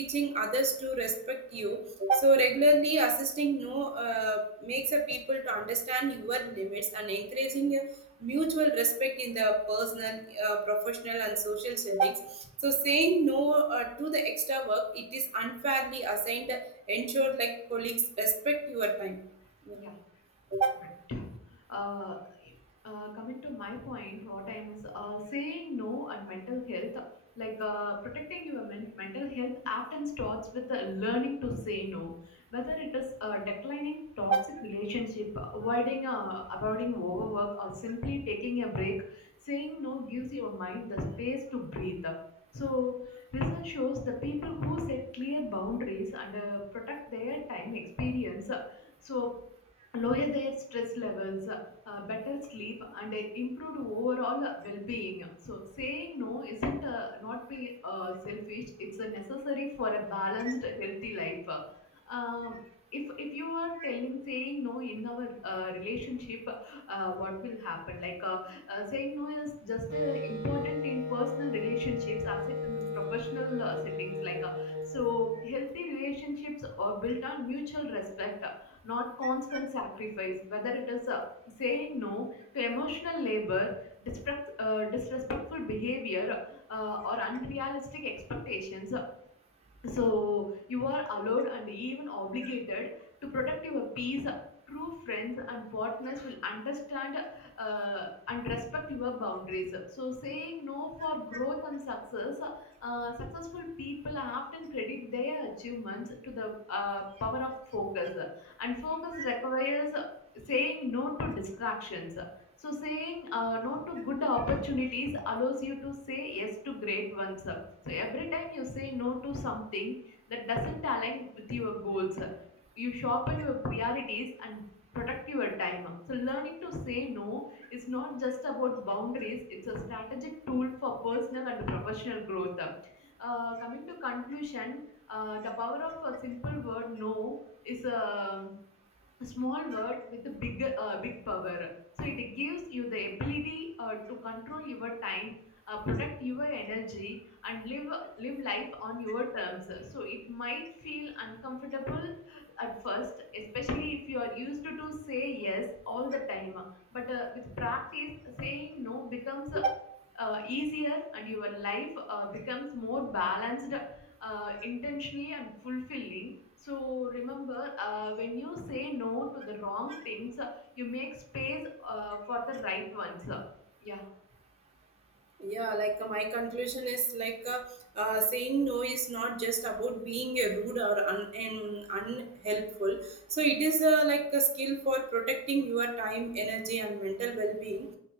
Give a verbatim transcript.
teaching others to respect you. So regularly assisting no uh, makes a people to understand your limits and encouraging a mutual respect in the personal, uh, professional, and social settings. So saying no uh, to the extra work it is unfairly assigned ensure like colleagues respect your time. Yeah. Yeah, correct. Uh, uh, Coming to my point, what I'm uh, saying no and mental health, like uh, protecting your men- mental health often starts with uh, learning to say no, whether it is uh, declining toxic relationship, avoiding uh, avoiding overwork, or simply taking a break. Saying no gives your mind the space to breathe. So research shows the people who set clear boundaries and uh, protect their time experience, so lower their stress levels, uh, better sleep, and uh, improved overall well-being. So saying no isn't uh, not be uh, selfish; it's a necessary for a balanced, healthy life. Um, if if you are telling saying no in our uh, relationship, uh, what will happen? Like uh, uh, saying no is just uh, important in personal relationships as it in professional uh, settings. Like uh, so, healthy relationships are built on mutual respect, not constant sacrifice. Whether it is uh, saying no to emotional labor, disrespect, uh, disrespectful behavior, uh, or unrealistic expectations, so you are allowed and even obligated to protect your peace. True friends and partners will understand uh, and respect your boundaries. So saying no for growth and success, uh, successful people often credit their achievements to the uh, power of focus, and focus requires saying no to distractions. So saying uh, no to good opportunities allows you to say yes to great ones. So every time you say no to something that doesn't align with your goals, you sharpen your priorities and protect your time. So learning to say no is not just about boundaries, it's a strategic tool for personal and professional growth. Uh, coming to conclusion, uh, the power of a simple word no is a a small word with a big uh, big power. So it gives you the ability uh, to control your time, uh, protect your energy, and live live life on your terms. So it might feel uncomfortable at first, especially if you are used to, to say yes all the time, but uh, with practice saying no becomes uh, uh, easier, and your life uh, becomes more balanced, uh, intentionally and fulfilling. So remember, uh, when you say no to the wrong things, uh, you make space uh, for the right ones. Yeah. Yeah, like uh, my conclusion is like uh, uh, saying no is not just about being a rude or un- and unhelpful. So it is uh, like a skill for protecting your time, energy, and mental well-being.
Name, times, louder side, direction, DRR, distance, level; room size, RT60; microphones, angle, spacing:
voice 1, 0.0-7.8 8.2-12.2 12.6-16.6 16.9-19.2 19.7-19.8 20.5-20.8 34.3-34.4 63.8-63.9 79.5-79.6 109.1-109.2 159.6-159.7 169.9-170.0 175.4-177.6 178.0-183.0 183.3-187.9, right 3 dB, 30° right, 4 dB, 0.3 m, -29 dB
voice 2, 21.7-22.5 22.8-27.0 27.4-34.3 34.6-42.2 42.5-48.6 49.0-49.3 49.9-61.6 62.1-62.6 62.9-81.2 81.6-89.0 89.8-92.9 93.2-94.4 94.7-102.5 102.8-110.1 110.5-112.3 112.6-117.6 117.8-119.9 120.3-122.3 122.8-124.6 124.9-132.7 133.2-134.8 135.1-137.4 137.6-138.5 139.2-141.7 142.0-145.3 145.7-147.2 147.4-153.1 153.3-156.6 156.9-159.6 160.2-166.3 166.6-170.5 170.8-171.1 171.3-173.4 173.8-174.0, left 2 dB, 75° left, 3 dB, 0.6 m, -35 dB
Wind instrument woodwind instrument, 69.9-75.6, left 3 dB, 50° right, 0.8 m, -36 dB
3.5 x 2.1 x 2.9 m, 0.71 s
head